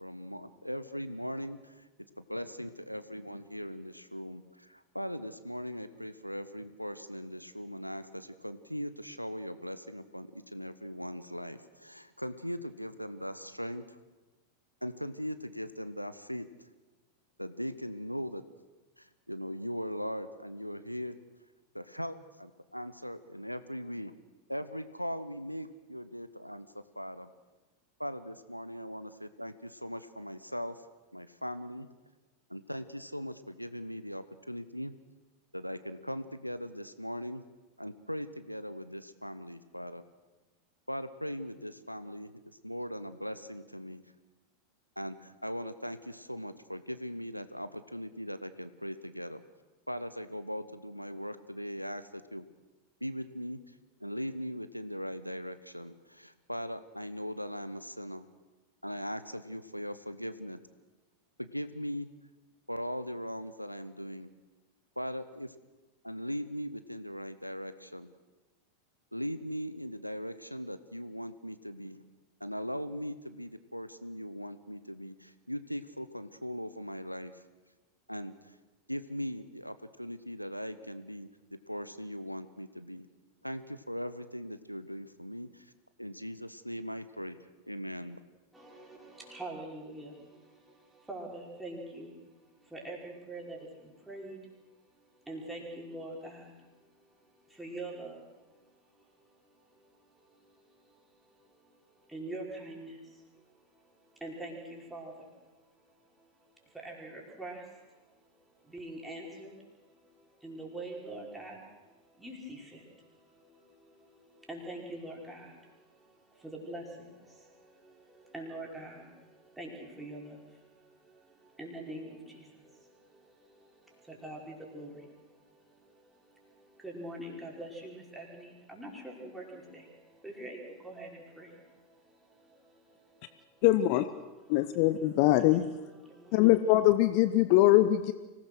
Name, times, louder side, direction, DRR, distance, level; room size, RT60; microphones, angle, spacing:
voice 1, 0.0-1.9 2.2-14.0 14.8-16.7 17.4-18.4 19.0-21.2 21.7-24.1 24.5-27.3 28.0-30.8 31.1-31.9 32.5-34.9 35.5-37.4 37.8-40.0 40.9-44.0 45.0-49.4 49.9-52.4 53.0-53.6 54.0-58.3 58.8-60.6 61.4-62.1 62.7-64.3 65.0-65.5 66.0-68.1 69.1-72.0 72.4-77.4 78.1-78.5 78.9-81.3 81.7-83.1 83.4-85.7 86.0-87.4 87.7-88.2, equal, 90° left, 12 dB, 0.8 m, -39 dB
voice 2, 88.5-133.7 134.5-134.8 136.0-136.5, right 1 dB, 5° right, -2 dB, 5.1 m, -46 dB
voice 3, 133.6-134.1 134.5-135.7 136.3-138.1, left 15 dB, 45° left, 12 dB, 0.8 m, -23 dB
25.0 x 17.5 x 6.4 m, 1.2 s
figure-of-eight pair, 90°, 0 cm